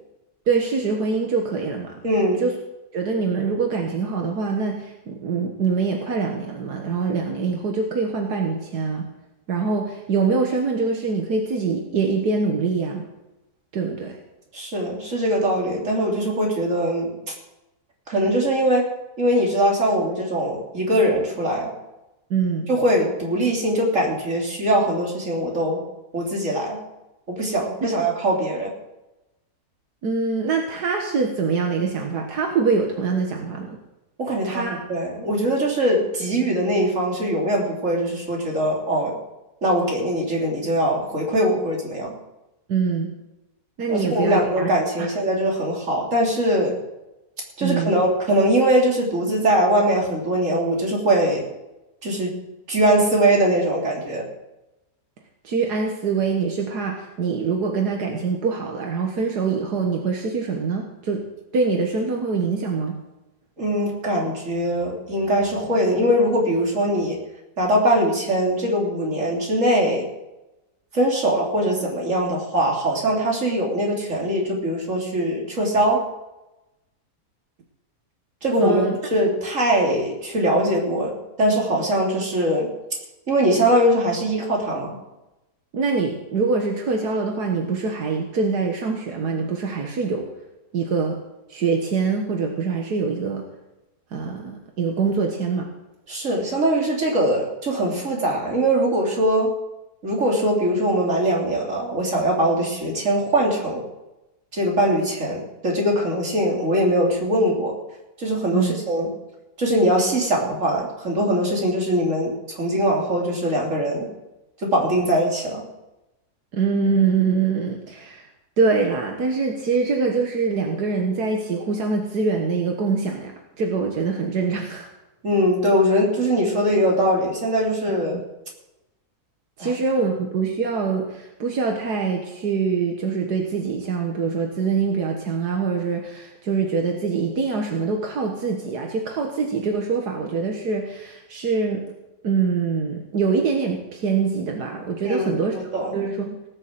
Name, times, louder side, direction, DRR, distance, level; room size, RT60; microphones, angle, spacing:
voice 1, 0.5-2.0 2.4-2.6 2.9-9.1 9.5-13.0 13.7-14.2 22.3-22.7 27.8-27.9 30.0-33.8 34.4-34.8 42.7-43.1 43.8-44.7 45.0-45.1 47.6-48.0 55.4-61.2 61.5-63.0 78.6-79.0 85.7-90.3 90.7-91.2 91.5-93.4 94.1-95.7 108.5-108.8 116.5-118.3 118.6-123.3 123.6-124.9 129.6-141.9 142.2-145.6 145.9-146.4, right 4 dB, 80° right, 2 dB, 2.0 m, -24 dB
voice 2, 2.0-2.4 14.5-17.1 18.1-18.9 19.2-21.7 22.7-25.8 26.1-26.8 27.3-28.7 34.2-39.2 39.6-42.2 43.9-46.8 47.6-51.4 52.0-52.3 52.7-54.3 63.6-67.2 67.6-70.1 70.9-76.0 78.4-81.1 81.4-82.7 83.3-85.0 96.1-99.5 100.0-103.8 104.5-107.7 108.2-109.1 109.6-114.1 114.6-115.6 125.2-128.2 129.6-129.7 145.0-146.0, right 1 dB, 50° right, -2 dB, 3.6 m, -21 dB
18.5 x 7.1 x 7.5 m, 0.98 s
omnidirectional pair, 1.7 m